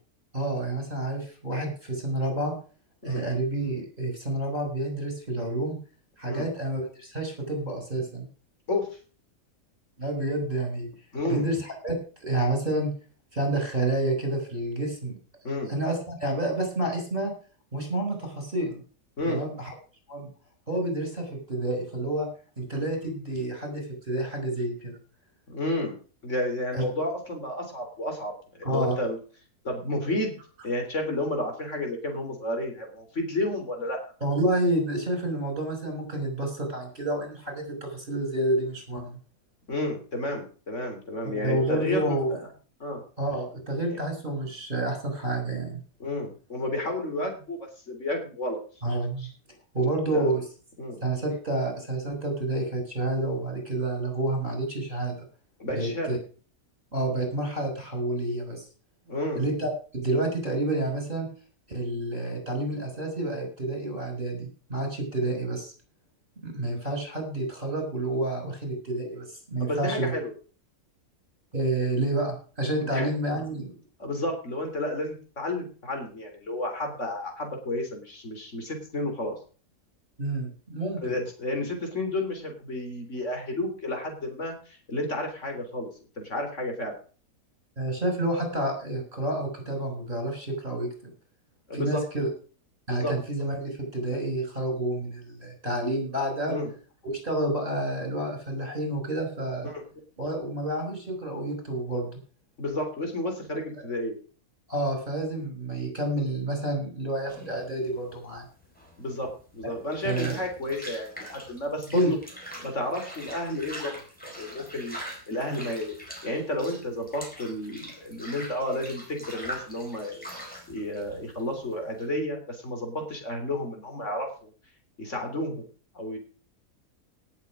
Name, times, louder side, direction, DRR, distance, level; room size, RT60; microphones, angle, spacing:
voice 1, 0.3-2.5 3.0-5.8 6.2-8.3 10.0-10.9 11.3-11.9 12.2-12.9 13.3-15.2 15.7-17.3 17.7-18.8 19.3-19.7 20.1-20.3 20.7-22.3 22.6-25.0 26.7-26.8 28.6-29.0 34.2-39.2 41.2-42.4 43.2-45.8 48.8-49.3 49.7-50.4 51.0-55.2 55.7-56.2 56.9-58.6 59.3-61.3 61.7-65.7 66.4-70.2 71.5-73.7 80.2-81.2 87.8-90.9 91.7-92.3 92.9-96.5 97.2-99.7 100.2-102.1 104.7-108.4 110.0-110.4 111.9-112.1, right 1 dB, 35° right, 3 dB, 6.3 m, -29 dB
voice 2, 11.1-11.4 15.4-15.7 19.2-19.4 25.5-25.9 26.2-29.2 29.6-30.4 30.6-34.0 39.7-42.5 42.8-43.0 43.9-44.0 46.0-47.6 47.9-48.6 50.1-50.3 50.8-51.0 55.6-56.1 59.0-59.4 69.6-70.3 72.8-73.1 74.0-79.3 81.0-85.9 86.2-86.9 91.7-92.0 92.9-93.1 96.5-96.7 99.6-99.8 102.6-104.1 109.0-109.3 109.5-112.2 112.6-116.0 116.2-120.3 120.7-124.5 125.0-125.6 125.9-126.2, left 1 dB, 50° left, 4 dB, 3.8 m, -31 dB
sound 1, 107.3-122.1, equal, 5° left, 4.7 m, -43 dB
18.5 x 7.4 x 4.9 m, 0.39 s
omnidirectional pair, 1.6 m